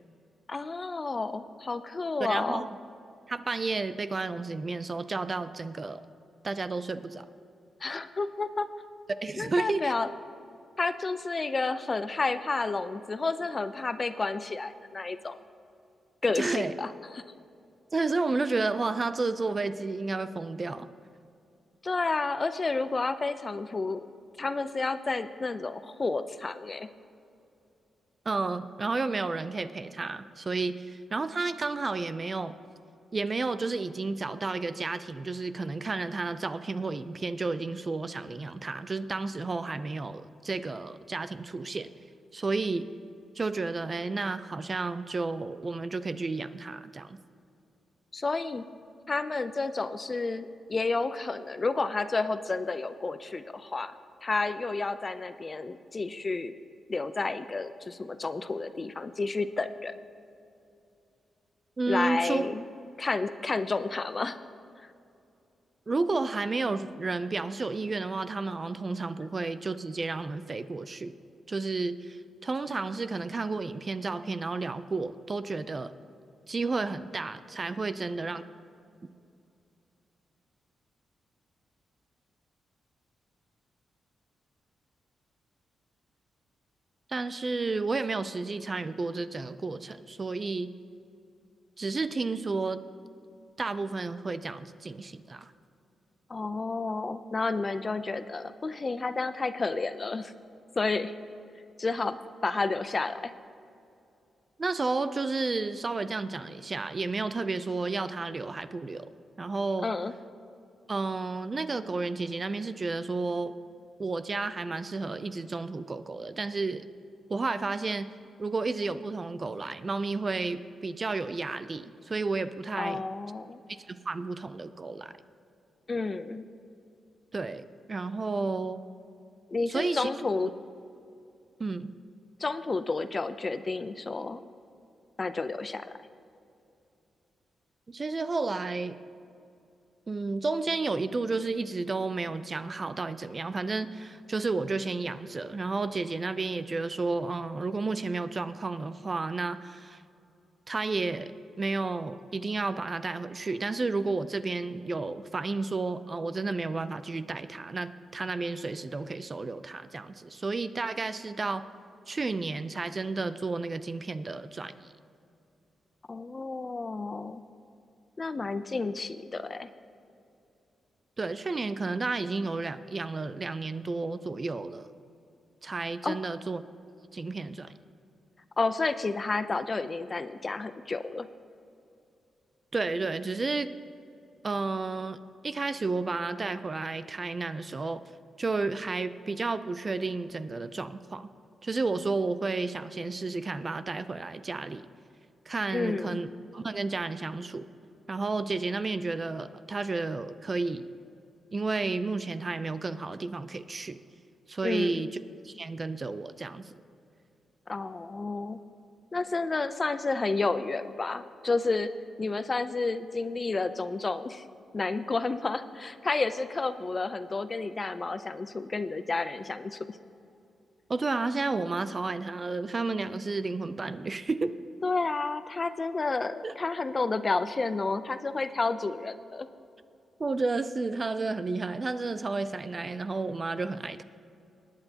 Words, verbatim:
哦，好酷对，然后哦！他半夜被关在笼子里面的时候，叫到整个大家都睡不着。对，那所以代表他就是一个很害怕笼子，或是很怕被关起来的那一种个性吧。对对，所以我们就觉得哇，他这坐飞机应该会疯掉。对啊，而且如果要飞长途，他们是要在那种货舱诶。嗯，然后又没有人可以陪他，所以，然后他刚好也没有，也没有就是已经找到一个家庭，就是可能看了他的照片或影片就已经说想领养他，就是当时候还没有这个家庭出现，所以就觉得，哎，那好像就我们就可以去养他这样子。所以他们这种是也有可能，如果他最后真的有过去的话，他又要在那边继续留在一个就什么中途的地方，继续等人嗯，来除看看中他吗？如果还没有人表示有意愿的话，他们好像通常不会就直接让他们飞过去，就是通常是可能看过影片、照片，然后聊过，都觉得机会很大，才会真的让但是我也没有实际参与过这整个过程，所以只是听说大部分会这样子进行啦。哦，然后你们就觉得不行，他这样太可怜了，所以只好把他留下来。那时候就是稍微这样讲一下，也没有特别说要他留还不留。然后，嗯，嗯，那个狗园姐姐那边是觉得说，我家还蛮适合一只中途狗狗的，但是我后来发现，如果一直有不同的狗来，猫咪会比较有压力，所以我也不太哦，一直换不同的狗来。嗯，对，然后，你是所以其实，中途嗯。中途多久决定说那就留下来？其实后来，嗯，中间有一度就是一直都没有讲好到底怎么样，反正就是我就先养着，然后姐姐那边也觉得说，嗯，如果目前没有状况的话，那她也没有一定要把它带回去，但是如果我这边有反映说，呃，我真的没有办法继续带它，那她那边随时都可以收留它这样子，所以大概是到去年才真的做那个晶片的转移。哦，那蛮近期的诶。对，去年可能大家已经有两养了两年多左右了，才真的哦做晶片的转移。哦，所以其实他早就已经在你家很久了。对对，只是嗯、呃一开始我把它带回来台南的时候，就还比较不确定整个的状况。就是我说我会想先试试看，把它带回来家里，看可能嗯，能不能跟家人相处。然后姐姐那边也觉得，她觉得可以，因为目前她也没有更好的地方可以去，所以就嗯，先跟着我这样子。哦，那真的算是很有缘吧？就是你们算是经历了种种难关吗？他也是克服了很多跟你家的猫相处，跟你的家人相处。哦，对啊，现在我妈超爱她的，他们两个是灵魂伴侣。对啊，他真的，他很懂得表现哦，他是会挑主人的。我觉得是她真的很厉害，她真的超会塞奶，然后我妈就很爱她。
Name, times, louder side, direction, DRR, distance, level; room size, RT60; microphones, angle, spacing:
voice 1, 0.5-2.7 7.8-8.7 9.4-10.1 10.8-15.4 16.2-17.2 21.8-24.0 24.4-26.9 48.1-48.6 49.1-53.9 54.2-56.5 56.9-59.9 61.9-62.6 63.0-64.4 96.3-100.3 100.8-101.1 101.8-102.2 102.4-103.3 109.8-110.1 122.8-123.6 125.9-126.4 129.5-130.5 132.4-134.4 135.2-135.9 166.1-167.4 168.2-169.7 176.0-176.2 178.6-181.3 195.7-196.2 204.6-205.1 207.7-208.6 209.1-211.9 212.2-214.5 214.7-220.0 224.8-229.5, left 3 dB, 35° left, 12 dB, 0.5 m, -31 dB
voice 2, 2.2-2.8 3.3-6.0 6.4-7.3 9.2-9.9 16.4-16.7 17.9-20.9 28.3-32.6 33.1-41.9 42.3-42.9 43.4-47.2 61.8-62.5 65.9-71.1 71.5-75.9 76.5-78.4 87.1-90.7 91.8-92.8 93.6-95.5 104.6-109.1 109.4-109.9 110.9-113.5 114.0-116.9 117.3-118.1 118.4-123.0 123.7-125.1 127.3-128.8 129.7-130.1 131.6-132.0 137.9-139.0 140.1-150.0 150.7-161.7 162.1-164.9 171.2-174.9 175.6-176.6 177.1-177.7 182.7-183.7 184.4-188.0 188.4-191.3 191.6-194.9 195.5-196.3 196.5-197.7 198.1-200.9 201.5-204.0 204.5-205.2 205.4-206.7 220.9-224.6 226.4-226.5 230.2-234.0, right 3 dB, 40° right, 12 dB, 0.5 m, -32 dB
20.0 x 8.9 x 2.9 m, 2.6 s
cardioid pair, 65°, 0 cm